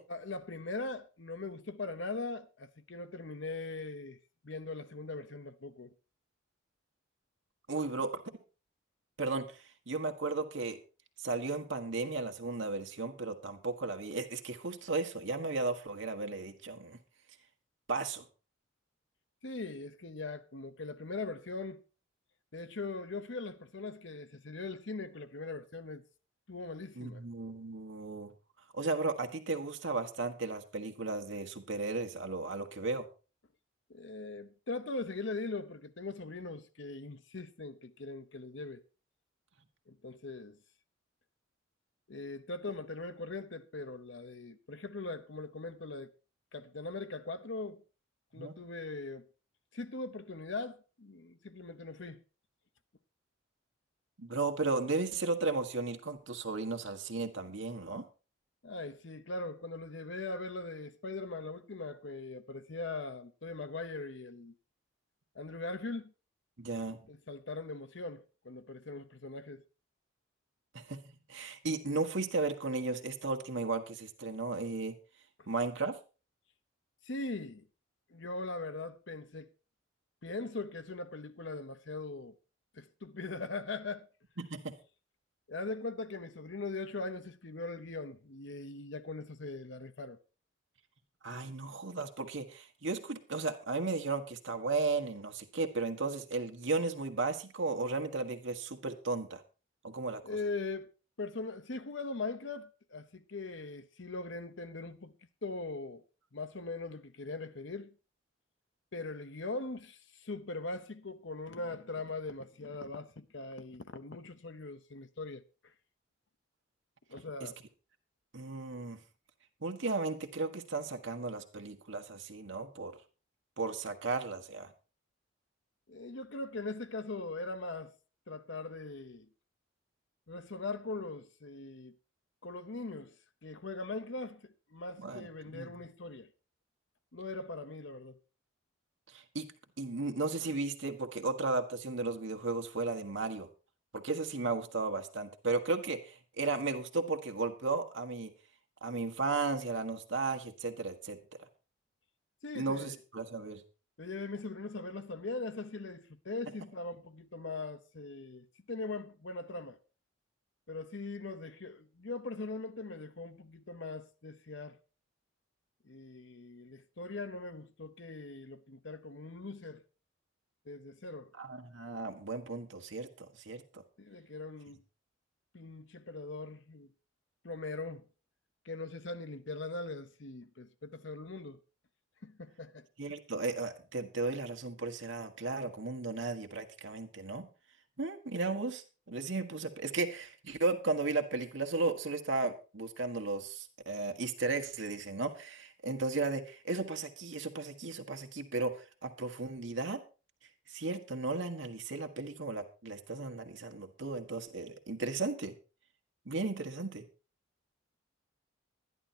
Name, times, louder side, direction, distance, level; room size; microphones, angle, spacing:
voice 1, 0.1-4.2 4.4-5.9 19.4-21.8 22.5-26.0 26.5-27.2 33.9-38.8 39.9-40.6 42.1-46.1 46.5-47.8 48.3-49.3 49.7-52.2 58.6-64.5 65.3-66.1 67.1-69.6 75.4-75.5 77.0-77.7 78.1-79.5 80.2-82.3 82.7-84.1 85.5-90.2 100.2-100.9 101.2-105.1 105.4-106.0 106.3-107.9 108.9-115.4 117.1-117.6 125.9-128.0 128.3-129.3 130.3-131.9 132.4-133.2 133.4-136.3 137.1-138.2 152.4-153.0 154.0-159.8 160.7-164.8 165.8-169.8 170.7-171.3 174.0-174.8 175.5-176.9 177.4-178.1 178.6-181.6 182.2-182.9, left 3 dB, 65° left, 0.9 m, -41 dB
voice 2, 7.7-8.2 9.2-10.8 11.2-17.0 17.9-18.2 26.9-28.3 28.7-33.0 48.4-48.5 54.2-58.0 66.6-67.0 70.7-71.0 71.3-75.0 75.5-76.0 84.4-84.8 91.2-99.4 99.8-100.2 117.4-117.5 118.3-119.0 119.6-122.9 123.6-124.7 135.0-135.3 135.5-135.7 139.1-139.5 139.8-143.5 143.9-148.3 148.8-151.2 152.5-153.6 171.3-173.8 183.0-187.5 188.0-200.0 200.7-205.5 206.2-207.0, right 3 dB, 70° right, 1.5 m, -35 dB
12.0 x 11.0 x 4.4 m
head